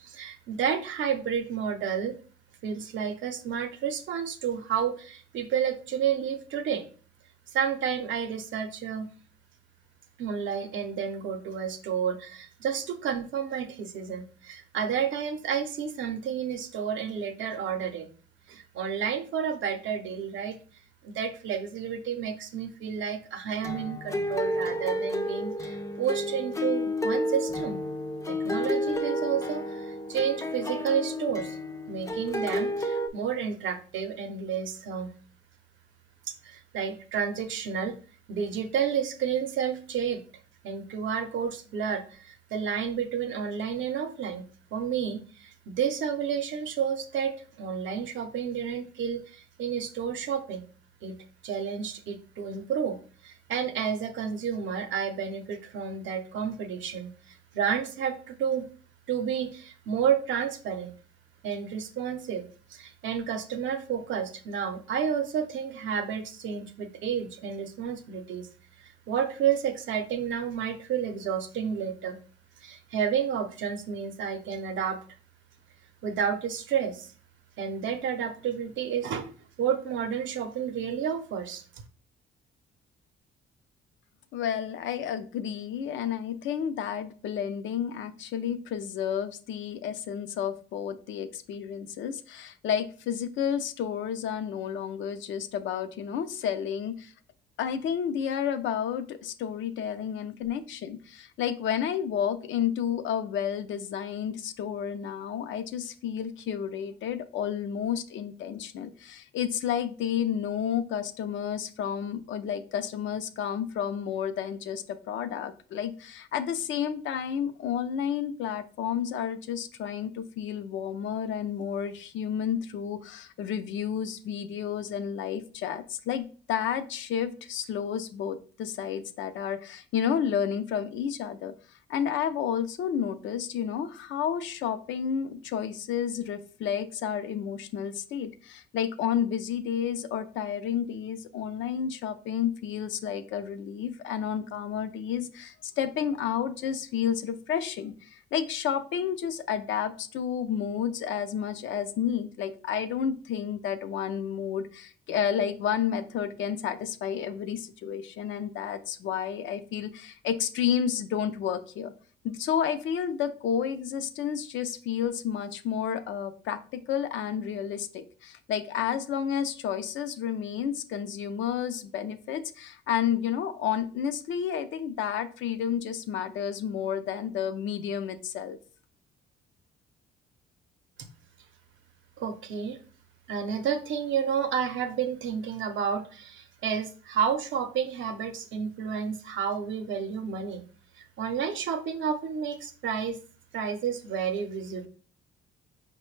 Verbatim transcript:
That hybrid model feels like a smart response to how people actually live today. Sometimes I research uh, online and then go to a store just to confirm my decision. Other times I see something in a store and later order it online for a better deal, right? That flexibility makes me feel like I am in control rather than being pushed into one system. Technology has also changed physical stores, making them more interactive and less um, like transactional. Digital screens self-checked and Q R codes blur the line between online and offline. For me, this evolution shows that online shopping didn't kill in-store shopping. It challenged it to improve. And as a consumer, I benefit from that competition. Brands have to, to, to be more transparent and responsive and customer focused. Now, I also think habits change with age and responsibilities. What feels exciting now might feel exhausting later. Having options means I can adapt without stress, and that adaptability is what modern shopping really offers. Well, I agree, and I think that blending actually preserves the essence of both the experiences. Like physical stores are no longer just about, you know, selling. I think they are about storytelling and connection. Like when I walk into a well designed store now, I just feel curated, almost intentional. It's like they know customers from, or like customers come from more than just a product. Like at the same time, online platforms are just trying to feel warmer and more human through reviews, videos, and live chats. Like that shift slows both the sides that are, you know, learning from each other. And I've also noticed, you know, how shopping choices reflects our emotional state. Like on busy days or tiring days, online shopping feels like a relief, and on calmer days, stepping out just feels refreshing. Like shopping just adapts to moods as much as need. Like I don't think that one mood, uh, like one method can satisfy every situation, and that's why I feel extremes don't work here. So I feel the coexistence just feels much more uh, practical and realistic. Like as long as choices remains, consumers benefits, and you know, honestly, I think that freedom just matters more than the medium itself. Okay. Another thing, you know, I have been thinking about is how shopping habits influence how we value money. Online shopping often makes price prices very visible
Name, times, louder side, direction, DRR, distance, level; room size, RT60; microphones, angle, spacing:
voice 1, 0.0-2.2 2.6-6.8 7.5-9.1 10.2-18.1 18.5-20.6 21.0-27.8 28.3-31.6 31.9-35.1 36.4-38.0 38.3-40.2 40.6-44.4 44.7-50.6 51.0-51.1 51.4-53.0 53.2-58.7 59.1-60.9 61.4-68.5 68.8-72.2 72.6-75.0 76.0-77.1 77.6-79.3 79.6-81.6 182.2-182.8 183.3-190.6 191.0-193.2 193.5-194.9, right 7 dB, 75° right, 7 dB, 0.6 m, -30 dB
sound 1, 23.6-33.1, left 1 dB, 15° left, 0.3 m, -31 dB
voice 2, 84.3-97.1 97.6-131.5 131.9-161.9 162.2-178.6, left 8 dB, 75° left, 10 dB, 0.5 m, -31 dB
4.9 x 2.2 x 3.1 m, 0.40 s
cardioid pair, 90°, 20 cm